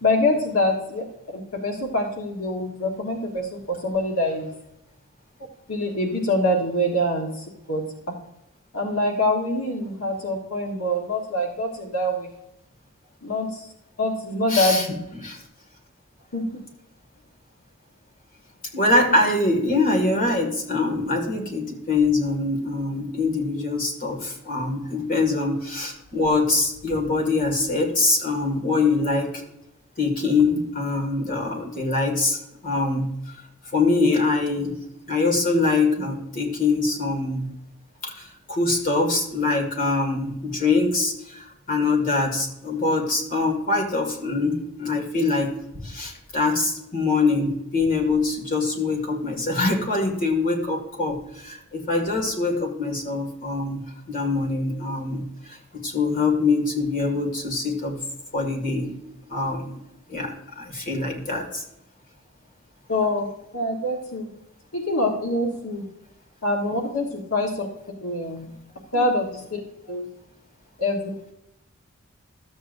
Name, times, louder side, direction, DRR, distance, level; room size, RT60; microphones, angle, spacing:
voice 1, 0.0-1.0 1.5-4.5 5.7-7.8 8.7-12.3 13.2-13.7 14.0-15.0 16.3-16.6 62.9-63.3 63.5-64.3 64.7-65.8 66.4-67.7 68.0-68.5 68.9-69.6 69.9-70.1 70.8-71.1, left 1 dB, 80° left, 0 dB, 1.4 m, -25 dB
voice 2, 14.5-14.9 15.2-15.4 18.7-29.4 30.0-33.1 33.7-34.7 35.1-37.5 38.0-45.6 45.8-58.0 58.3-58.9 59.3-59.8 60.1-61.6, left 3 dB, 40° left, 0 dB, 2.1 m, -24 dB
13.0 x 7.7 x 2.6 m, 0.83 s
head